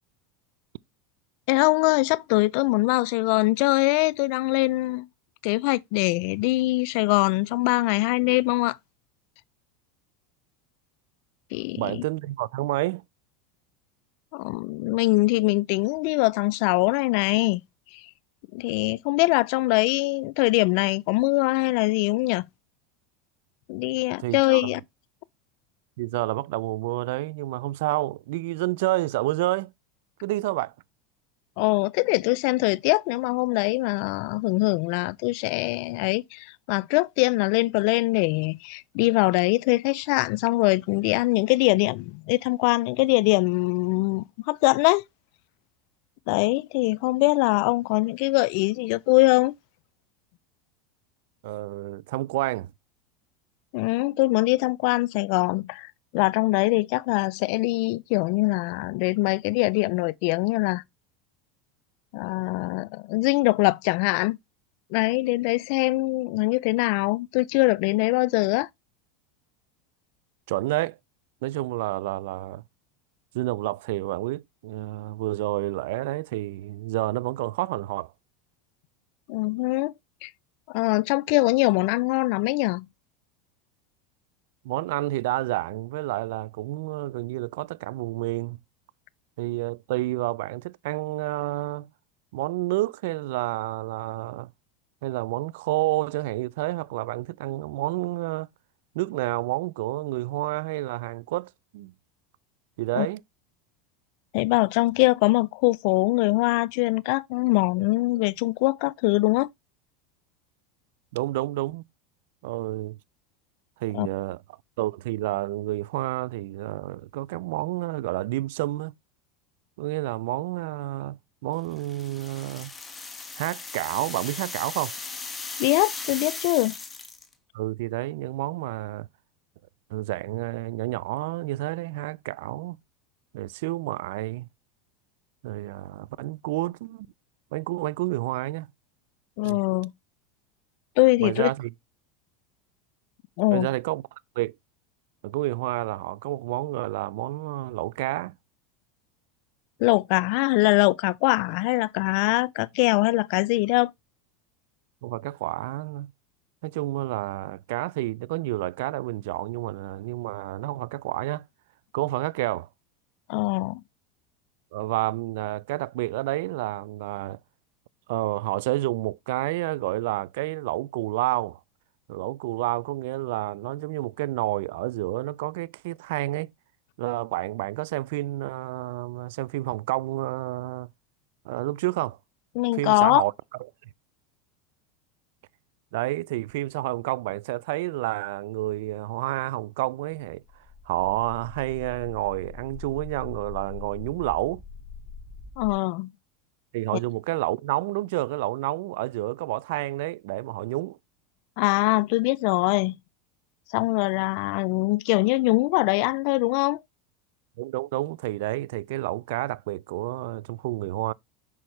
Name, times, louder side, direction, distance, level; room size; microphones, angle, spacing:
voice 1, 1.5-5.1 5.4-8.8 11.5-12.0 14.3-17.6 18.5-22.5 23.7-24.8 31.6-45.0 46.3-49.5 53.7-60.8 62.1-64.4 64.9-68.7 79.3-79.9 80.2-80.3 80.7-82.9 103.0-103.1 104.3-109.5 113.9-114.1 125.6-126.7 139.4-139.9 141.0-141.5 143.4-143.7 149.8-153.9 163.3-163.8 182.6-183.2 195.6-196.1 201.6-203.0 203.7-206.8, left 22 dB, 65° left, 0.3 m, -23 dB
voice 2, 11.8-13.0 24.2-24.7 26.0-29.7 30.2-30.7 51.4-52.7 70.5-71.0 71.4-72.6 73.3-78.1 84.6-88.6 89.4-91.9 92.3-94.5 95.0-98.5 98.9-101.9 102.8-103.2 111.1-111.8 112.4-113.0 113.8-114.4 114.8-118.9 119.8-122.7 123.4-125.0 127.5-129.1 129.9-132.8 133.3-134.5 135.4-137.1 137.5-138.7 139.4-139.6 141.2-141.7 143.5-144.0 144.4-144.5 145.2-148.3 155.0-156.1 156.6-161.5 161.9-162.7 164.7-167.4 168.1-171.6 172.1-176.5 177.0-180.9 181.5-182.2 182.7-183.3 185.9-190.4 190.9-194.6 196.7-201.0 207.6-211.1, right 18 dB, 75° right, 0.3 m, -29 dB
sound 1, 121.8-127.3, left 4 dB, 15° left, 1.3 m, -37 dB
sound 2, 190.3-195.7, left 5 dB, ahead, 2.3 m, -43 dB
6.1 x 5.6 x 3.2 m
hypercardioid pair, 100°, 0 cm